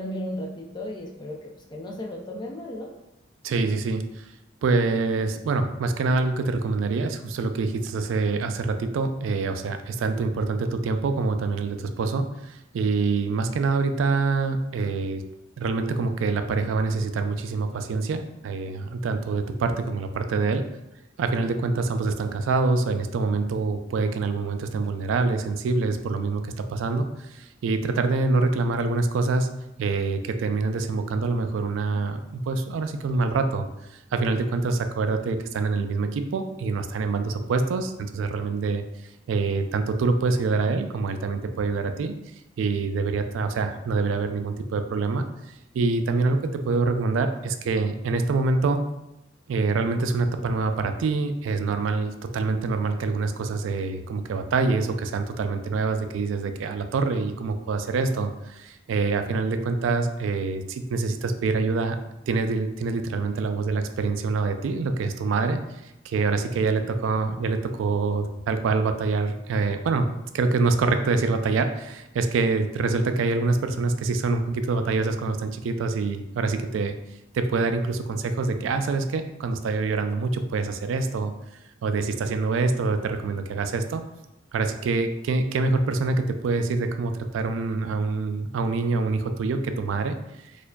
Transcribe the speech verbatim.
también un ratito y espero que, pues, que no se lo tome mal, ¿no? Sí, sí, sí. Pues, bueno, más que nada algo que te recomendaría es justo lo que dijiste hace, hace ratito, eh, o sea, es tanto importante tu tiempo como también el de tu esposo. Y más que nada ahorita, eh, realmente como que la pareja va a necesitar muchísima paciencia, eh, tanto de tu parte como la parte de él. Al final de cuentas, ambos están casados, en este momento puede que en algún momento estén vulnerables, sensibles por lo mismo que está pasando. Y tratar de no reclamar algunas cosas eh, que terminan desembocando a lo mejor una, pues ahora sí que un mal rato. Al final de cuentas, acuérdate que están en el mismo equipo y no están en bandos opuestos, entonces realmente eh, tanto tú lo puedes ayudar a él como él también te puede ayudar a ti y debería, o sea, no debería haber ningún tipo de problema. Y también algo que te puedo recomendar es que en este momento eh, realmente es una etapa nueva para ti, es normal, totalmente normal que algunas cosas eh, como que batalles o que sean totalmente nuevas, de que dices de que a la torre y cómo puedo hacer esto. Eh, a final de cuentas, eh, si necesitas pedir ayuda, tienes, tienes literalmente la voz de la experiencia a un lado de ti, lo que es tu madre, que ahora sí que ya le tocó, ya le tocó tal cual batallar. Eh, bueno, creo que no es correcto decir batallar, es que resulta que hay algunas personas que sí son un poquito batallosas cuando están chiquitos y ahora sí que te, te puede dar incluso consejos de que, ah, ¿sabes qué? Cuando estás llorando mucho puedes hacer esto, o de si estás haciendo esto, te recomiendo que hagas esto. Ahora sí que, ¿qué, qué mejor persona que te puede decir de cómo tratar un, a, un, a un niño, a un hijo tuyo que tu madre?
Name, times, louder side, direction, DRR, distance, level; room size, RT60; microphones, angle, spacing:
voice 1, 0.0-2.9 28.3-28.7 66.4-66.8, left 1 dB, 25° left, 0 dB, 0.4 m, -36 dB
voice 2, 3.4-4.3 4.6-15.2 15.6-20.6 21.2-29.5 29.8-38.8 39.3-42.2 42.6-48.8 49.5-62.0 62.3-70.1 70.3-77.0 77.3-81.3 81.8-84.0 84.5-90.5, right 3 dB, 75° right, 8 dB, 0.3 m, -25 dB
4.4 x 2.5 x 2.2 m, 0.91 s
head